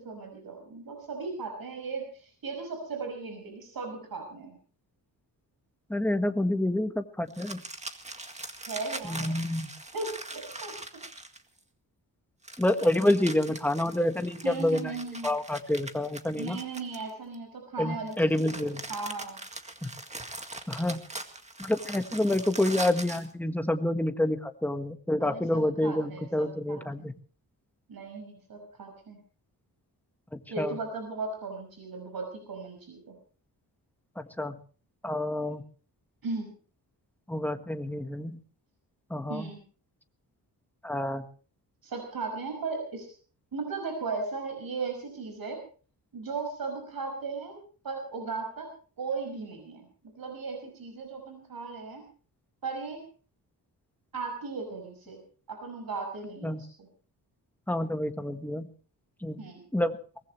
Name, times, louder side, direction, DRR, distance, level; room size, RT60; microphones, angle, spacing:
voice 1, 0.0-4.6 8.7-9.3 9.9-10.7 14.4-15.3 16.4-19.4 25.2-27.1 27.9-29.2 30.5-33.2 36.2-36.5 39.3-39.6 41.8-43.1 43.5-45.6 46.1-47.6 47.8-48.7 49.0-49.9 50.2-52.0 52.6-53.1 54.1-55.2 55.5-56.9 59.4-59.7, right 4 dB, 65° right, 4 dB, 5.8 m, -37 dB
voice 2, 5.9-7.6 9.1-9.7 12.6-14.9 15.2-16.6 17.8-18.8 20.7-21.0 21.6-27.1 30.6-30.8 34.2-34.6 35.0-35.6 37.3-38.4 39.1-39.5 40.8-41.2 56.4-56.6 57.7-58.7 59.2-59.4 59.7-59.9, left 1 dB, 5° left, 6 dB, 1.5 m, -28 dB
sound 1, 7.3-11.6 12.4-17.4 18.1-23.3, right 2 dB, 15° right, 2.0 m, -41 dB
23.0 x 19.5 x 3.2 m, 0.41 s
wide cardioid pair, 130°, 39 cm